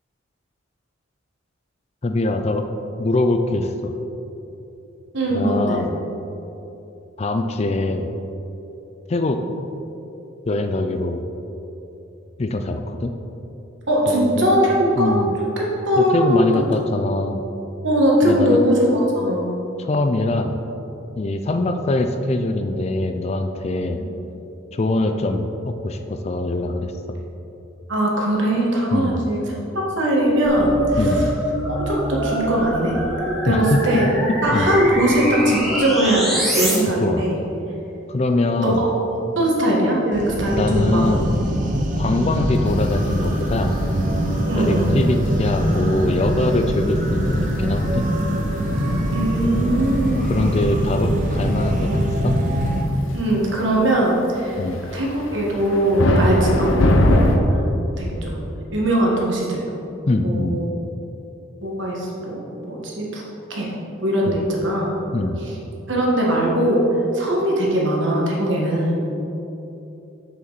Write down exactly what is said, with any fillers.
자비야, 나 물어볼 게 있어. 응, 뭔데? 나 다음 주에 태국 여행 가기로 일정 잡았거든? 어, 진짜? 가? 음, 너 태국 좋겠다. 많이 갔다 나도, 왔잖아. 어, 나 근데 태국 내가 너무 좋아하잖아. 처음이라 이 삼 박 사 일 스케줄인데 너한테 조언을 좀 얻고 싶어서 연락을 했어. 아, 그래? 음, 당연하지. 삼 박 사 일이면 음. 엄청 또 긴 건 아니네? 내가 봤을 때 딱 한 음, 도시에 딱 집중을 해야 돼. 내 좋아. 생각인데. 너가 그러면 어떤 스타일이야? 여행 스타일이 좀 막, 나는 관광지 돌아다니는 것보다 좀 액티비티하고 여가를 즐길 수 있는 데 있긴 하거든? 음, 그런 데 가볼, 갈 만한 데가 있어? 음, 그러면 음, 태국에도 알지만 뭐 되게 좀 유명한 도시들. 음, 뭐, 뭐가 있어? 뭐, 뭐지? 푸켓. 뭐 이런 데 있잖아. 음. 그런데 말고 섬이 되게 많아, 태국에는.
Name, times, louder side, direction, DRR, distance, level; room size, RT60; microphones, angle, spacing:
voice 1, 2.0-2.7 3.0-3.9 5.3-5.9 7.2-8.1 9.1-9.6 10.5-11.2 12.4-13.1 14.1-14.6 15.0-15.4 16.0-17.5 18.2-18.6 19.8-20.6 21.2-24.0 24.7-26.9 28.9-29.3 31.0-31.3 33.5-34.0 34.5-34.7 37.0-37.2 38.1-38.9 40.5-41.3 42.0-43.7 44.6-48.1 50.2-52.3 54.6-54.8 60.1-60.6 64.3-64.4 65.1-65.4, left 2 dB, 30° left, 6 dB, 0.4 m, -23 dB
voice 2, 5.1-5.8 13.9-15.2 15.6-16.6 17.8-19.6 24.1-24.2 27.9-29.4 29.7-31.2 31.7-33.0 33.4-34.1 34.4-37.4 38.6-41.0 42.1-42.4 44.5-45.0 49.1-50.3 53.1-54.6 54.9-57.3 58.0-58.4 58.7-59.6 60.2-60.7 61.6-62.4 62.7-63.2 63.5-63.7 64.0-64.9 65.9-66.9 67.1-69.0, right 1 dB, 65° right, -3 dB, 1.6 m, -20 dB
sound 1, 30.4-36.8, right 1 dB, ahead, 1.2 m, -24 dB
sound 2, 40.1-52.8, equal, 40° right, 0.8 m, -22 dB
sound 3, 42.7-45.4 45.7-46.1 46.7-47.1 47.5-49.9 50.4-51.1 53.1-53.2 53.8-53.9 54.4-57.4, left 1 dB, 70° left, 0.8 m, -21 dB
7.3 x 7.1 x 4.1 m, 3.0 s
head